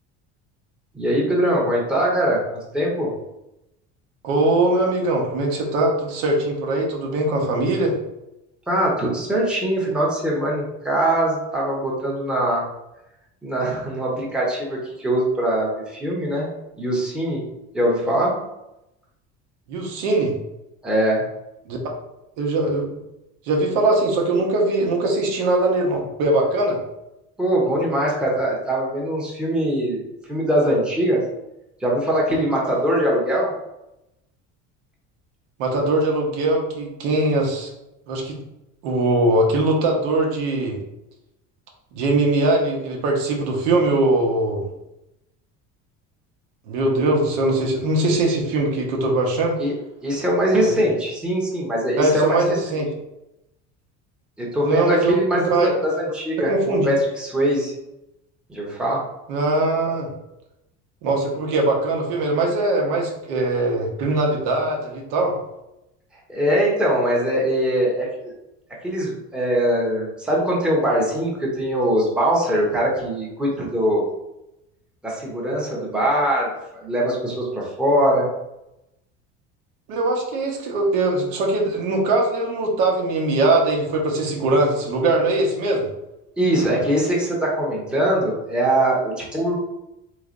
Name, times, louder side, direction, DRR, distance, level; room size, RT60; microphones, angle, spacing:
voice 1, 0.9-2.4 2.7-3.1 8.7-12.6 13.4-14.8 15.0-16.5 16.8-17.4 17.7-18.4 20.8-21.2 27.4-30.0 30.3-31.2 31.8-33.5 49.6-49.7 50.0-52.6 54.4-57.7 58.5-59.0 66.3-68.3 68.8-74.0 75.0-78.3 86.4-89.6, right 1 dB, 5° right, -4 dB, 0.7 m, -22 dB
voice 2, 4.2-7.9 19.7-20.3 21.7-21.8 22.4-22.9 23.5-26.8 35.6-37.7 38.1-38.4 38.8-40.8 41.9-44.7 46.7-49.6 50.6-50.8 52.0-52.9 54.6-55.7 56.5-56.9 59.3-60.1 61.0-65.3 79.9-85.9, right 2 dB, 90° right, 0 dB, 1.0 m, -21 dB
3.3 x 3.2 x 2.5 m, 0.89 s
cardioid pair, 140°, 33 cm